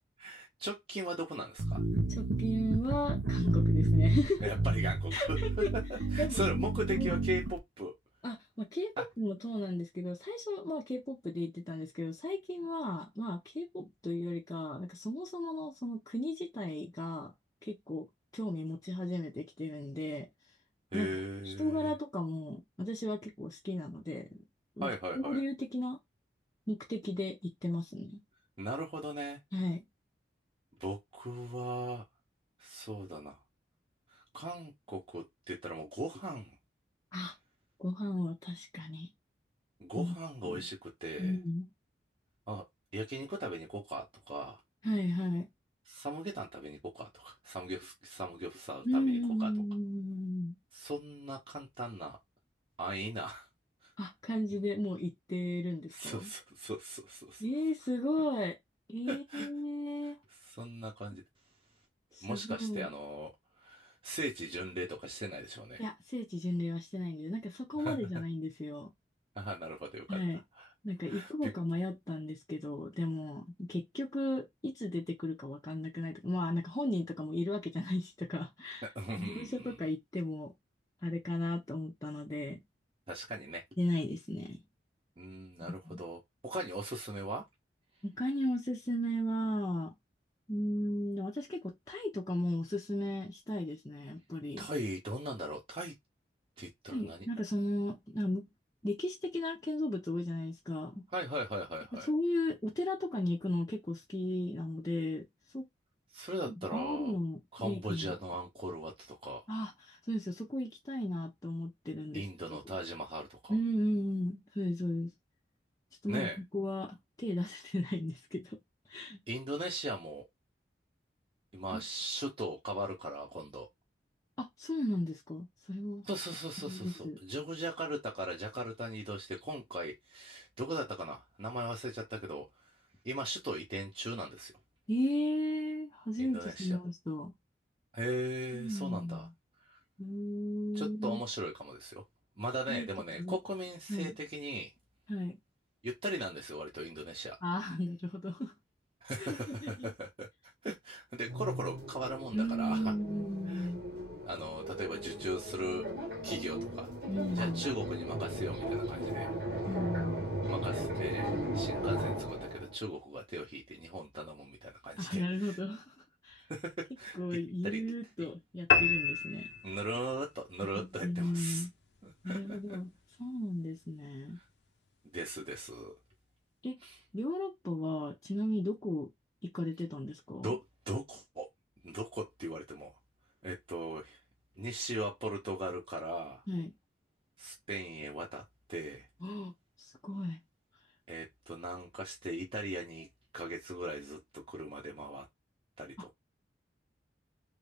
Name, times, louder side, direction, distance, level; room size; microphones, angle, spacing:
voice 1, 0.2-1.8 4.4-5.4 5.9-7.9 9.0-9.1 20.9-21.9 24.8-25.4 28.6-29.4 30.8-32.0 32.6-33.4 34.1-36.5 39.8-41.3 42.5-42.6 42.9-44.6 45.9-49.5 50.7-52.2 52.8-53.5 53.8-53.9 55.9-57.5 59.1-59.5 60.0-61.2 62.2-63.3 63.6-65.8 67.8-68.0 69.3-70.2 70.6-70.7 71.1-71.5 78.8-79.7 83.1-83.6 85.2-87.4 94.6-95.9 96.6-97.2 101.1-102.1 106.1-107.1 107.5-109.4 112.1-113.5 116.1-116.4 119.3-120.3 121.5-123.7 126.0-132.5 133.0-134.5 136.2-136.8 137.9-139.3 139.7-139.8 140.7-141.9 142.4-144.7 145.8-147.4 149.0-150.3 150.6-152.9 153.5-153.7 154.2-155.9 156.2-156.9 157.3-159.3 160.5-165.6 166.4-167.2 167.6-167.8 169.6-171.7 172.0-172.8 174.3-174.4 175.1-175.9 176.8-177.0 180.4-180.6 180.9-181.4 181.8-182.9 183.4-184.2 184.6-186.4 187.4-188.4 188.7-189.1 191.1-193.1 193.3-195.2 195.8-196.1, right 1 dB, 30° right, 0.8 m, -39 dB
sound 1, 1.6-7.6, right 2 dB, 80° right, 0.6 m, -30 dB
voice 2, 2.1-4.5 5.1-5.7 6.2-6.7 7.0-7.1 8.2-17.3 17.6-18.1 18.3-20.3 20.9-21.1 21.4-24.4 24.8-26.0 26.7-28.2 29.5-29.8 37.1-37.3 37.8-39.1 40.0-40.1 40.4-40.6 41.2-41.7 44.8-45.5 48.8-50.6 54.0-56.3 57.4-58.6 58.9-60.2 62.1-62.9 65.8-68.9 70.1-70.4 70.8-78.9 79.2-80.5 81.0-82.6 83.8-84.6 85.9-86.0 88.0-89.9 90.5-94.7 96.9-98.5 98.8-101.1 101.9-105.3 105.5-105.7 106.5-108.1 109.5-112.2 113.5-115.1 116.0-118.6 118.9-119.2 121.7-121.8 124.4-126.1 126.6-127.2 134.9-137.3 138.5-139.3 140.0-141.2 142.7-142.9 143.2-143.4 143.9-144.2 145.1-145.4 147.4-148.5 149.2-149.7 152.3-153.8 157.1-157.6 159.7-160.2 165.0-165.9 166.2-166.4 167.1-169.5 170.6-171.7 172.2-172.9 173.2-174.4 176.6-176.8 177.1-179.1 179.4-180.6 186.5-186.7 189.2-189.5 189.8-190.4 196.0-196.1, left 1 dB, 20° left, 0.6 m, -35 dB
sound 2, 151.3-162.8, right 1 dB, 65° right, 1.1 m, -37 dB
sound 3, 168.7-170.2, left 6 dB, 80° left, 0.6 m, -28 dB
3.2 x 2.6 x 3.3 m
head